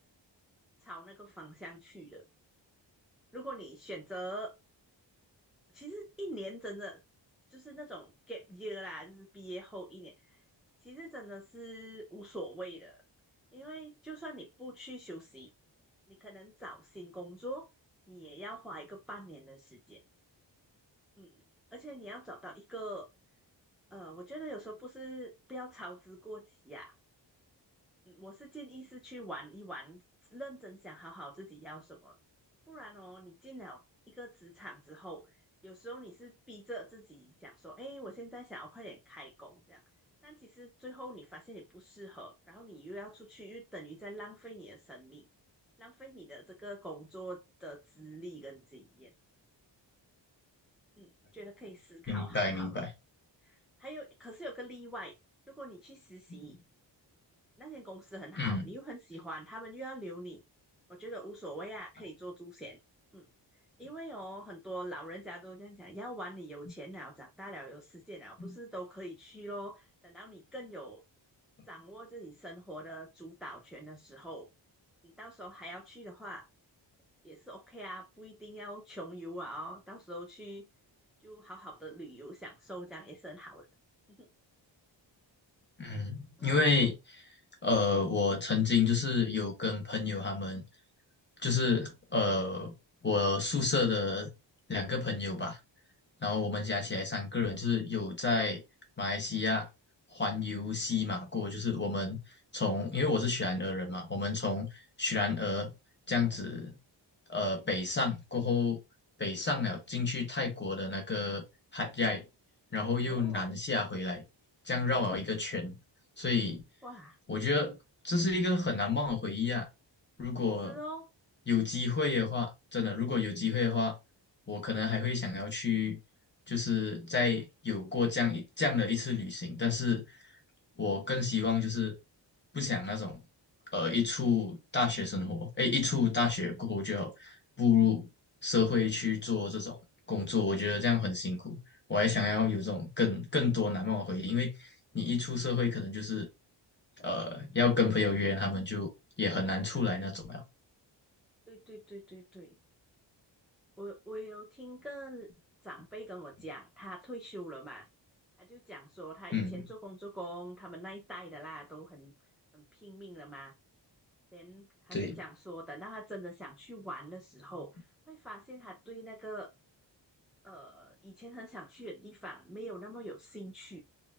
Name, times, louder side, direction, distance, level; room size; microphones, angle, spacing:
voice 1, 0.8-2.2 3.3-4.5 5.7-7.0 7.5-10.4 10.8-13.0 13.5-15.5 16.1-17.7 18.1-20.0 21.2-21.4 21.7-23.1 23.9-26.9 28.1-30.0 30.3-32.2 32.7-35.4 35.6-39.8 40.2-45.3 45.8-49.1 51.0-52.8 53.4-55.1 55.5-56.6 57.6-60.4 60.9-62.8 63.1-63.3 63.8-71.0 71.7-74.5 75.0-76.5 77.2-80.7 81.2-83.7 84.1-84.3 86.4-86.6 113.1-113.5 116.8-117.2 120.6-121.1 150.0-150.2 151.5-152.6 153.8-155.3 155.6-157.9 158.4-162.1 162.5-163.5 164.3-169.5 170.4-173.8, right 1 dB, ahead, 0.5 m, -45 dB
voice 2, 52.1-52.9 56.3-56.4 58.4-58.7 68.4-68.6 85.8-87.2 87.6-90.6 91.4-92.7 93.0-94.3 94.7-95.6 96.2-98.6 99.0-99.7 100.1-102.2 102.5-105.7 106.1-106.8 107.3-108.8 109.2-111.4 111.7-112.2 112.7-114.2 114.6-115.8 116.2-116.6 117.3-117.8 118.0-119.7 120.2-120.8 121.5-123.9 124.5-126.0 126.5-130.0 130.8-131.9 132.5-133.2 133.7-138.1 138.4-139.8 140.1-141.6 141.9-146.3 147.0-148.9 149.2-150.4 159.3-159.7 164.9-165.2, left 4 dB, 25° left, 0.9 m, -30 dB
3.8 x 2.1 x 2.3 m
wide cardioid pair, 140°, 45 cm